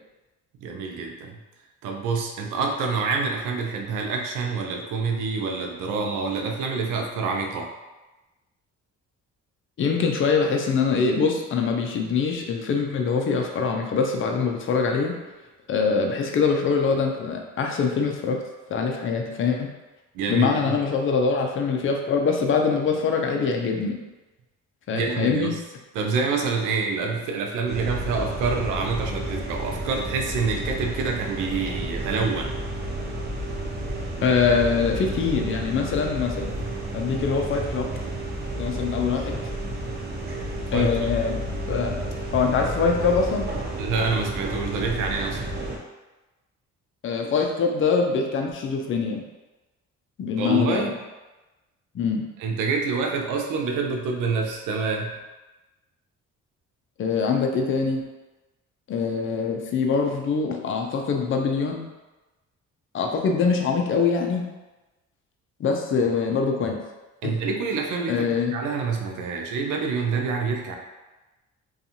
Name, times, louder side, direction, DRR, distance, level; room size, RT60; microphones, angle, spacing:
voice 1, 0.6-1.4 1.8-7.7 20.1-20.8 24.9-25.6 25.9-32.5 40.7-41.1 43.8-45.5 50.4-50.9 52.4-55.2 67.2-70.7, right 4 dB, 90° right, 2 dB, 0.5 m, -27 dB
voice 2, 9.8-15.1 15.7-18.4 18.7-19.7 20.3-24.0 24.9-25.5 34.2-36.5 36.9-37.9 38.6-39.4 40.7-41.4 41.7-42.0 42.3-43.5 47.0-49.2 50.2-50.9 51.9-52.2 57.0-58.0 58.9-61.9 62.9-64.4 65.6-66.8 67.2-67.3 68.1-68.5, left 5 dB, 45° left, 2 dB, 0.5 m, -23 dB
sound 1, 27.7-45.8, right 1 dB, 35° right, 0.6 m, -31 dB
2.5 x 2.4 x 2.8 m, 1.1 s
cardioid pair, 90°, 30 cm